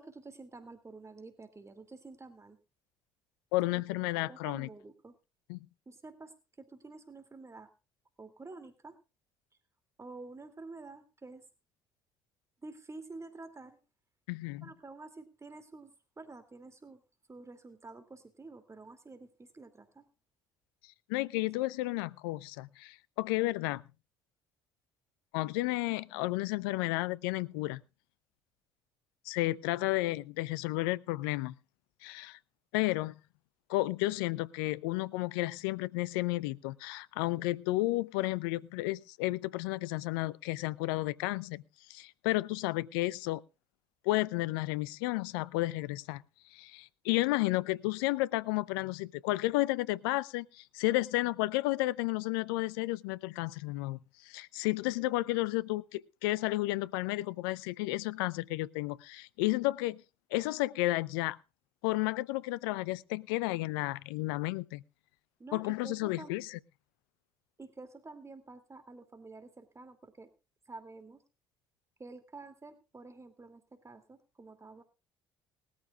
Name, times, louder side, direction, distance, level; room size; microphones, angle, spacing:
voice 1, 0.0-2.6 3.7-5.1 5.9-7.7 8.2-9.0 10.0-11.5 12.6-13.8 14.6-17.0 17.3-20.0 65.4-66.4 67.6-70.3 70.7-71.2 72.0-74.8, right 3 dB, 25° right, 2.5 m, -49 dB
voice 2, 3.5-4.7 5.5-5.6 14.3-14.7 21.1-23.8 25.3-27.8 29.2-31.6 32.0-32.4 32.7-33.1 33.7-41.6 41.9-43.4 44.0-46.2 46.5-60.0 60.3-61.4 61.8-64.8 65.5-66.6, left 19 dB, 75° left, 0.6 m, -32 dB
20.5 x 14.0 x 2.4 m
hypercardioid pair, 55°, 12 cm